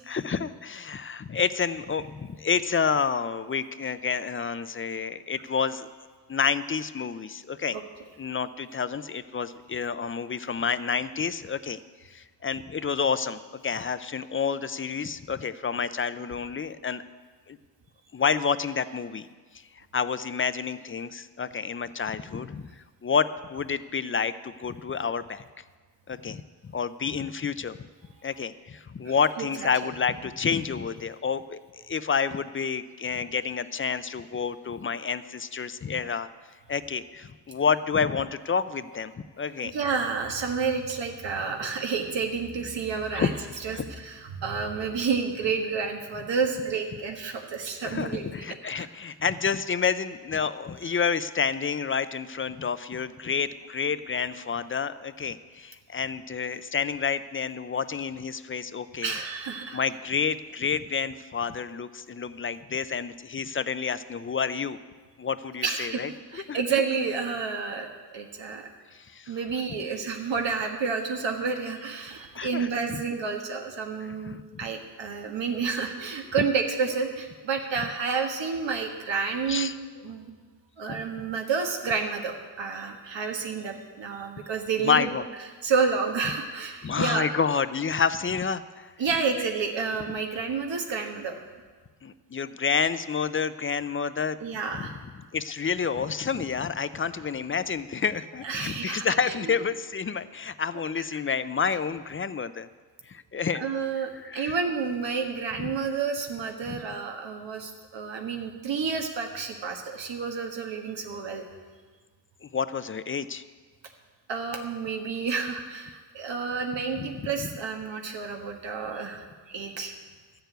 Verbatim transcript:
it's an oh, it's uh we can uh, say it was nineties movies, okay, Okay. not two thousands. It was uh, a movie from my nineties, okay, and it was awesome. Okay, I have seen all the series, okay, from my childhood only, and while watching that movie I was imagining things, okay, in my childhood. What would it be like to go to our back, okay, or be in future, okay? What things I would Exactly. like to change over there, or if I would be uh, getting a chance to go to my ancestors era, okay, what do I want to talk with them, okay? Yeah, somewhere it's like uh, exciting to see our ancestors, uh, maybe great grandfathers, great grandfathers, something like that. And just imagine now you are standing right in front of your great great grandfather, okay, and uh, standing right there and watching in his face, okay, my great great grandfather looks look like this, and he's suddenly asking, who are you? What would you say, right? Exactly. Uh, it's uh, maybe somewhat happy also somewhere, yeah, embarrassing also. Some I uh, mean couldn't express it, but uh, I have seen my grand uh, mother's grandmother. Uh, I have seen them uh, because they My live God, so long. my Yeah, God, you have seen her? yeah, exactly. Uh, my grandmother's grandmother. Your grandmother, grandmother. Yeah. It's really awesome, yeah. I can't even imagine because I've never seen my. I've only seen my my own grandmother. Uh, even my grandmother's mother uh, was, uh, I mean, three years back she passed. She was also living so well. What was her age? Um, maybe uh, ninety plus, I'm not sure about uh, age.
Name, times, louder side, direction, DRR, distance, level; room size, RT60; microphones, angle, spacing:
voice 1, 0.1-5.9 6.3-7.8 8.2-11.8 12.1-17.0 17.5-17.6 18.1-19.3 19.9-22.7 23.0-25.4 26.1-27.8 28.2-36.3 36.7-39.7 43.1-43.3 43.7-43.8 47.8-59.1 59.7-64.8 65.2-66.1 66.5-66.6 68.9-69.4 72.3-72.7 74.3-74.4 79.5-79.7 80.9-81.0 84.8-85.2 86.8-88.9 92.0-94.4 94.7-94.8 95.3-102.7 103.1-103.6 104.3-104.6 106.7-106.8 112.4-113.4 117.0-117.1 117.4-117.5, left 6 dB, 30° left, 14 dB, 0.4 m, -29 dB
voice 2, 29.0-29.9 39.6-48.3 48.6-48.9 50.8-51.1 59.0-59.8 65.6-68.7 69.3-80.3 80.8-85.1 85.6-87.3 89.0-91.4 94.4-94.9 98.4-99.5 101.0-101.2 103.5-111.4 114.3-119.9, right 5 dB, 85° right, 3 dB, 1.5 m, -30 dB
13.5 x 6.8 x 9.2 m, 1.4 s
wide cardioid pair, 125°, 43 cm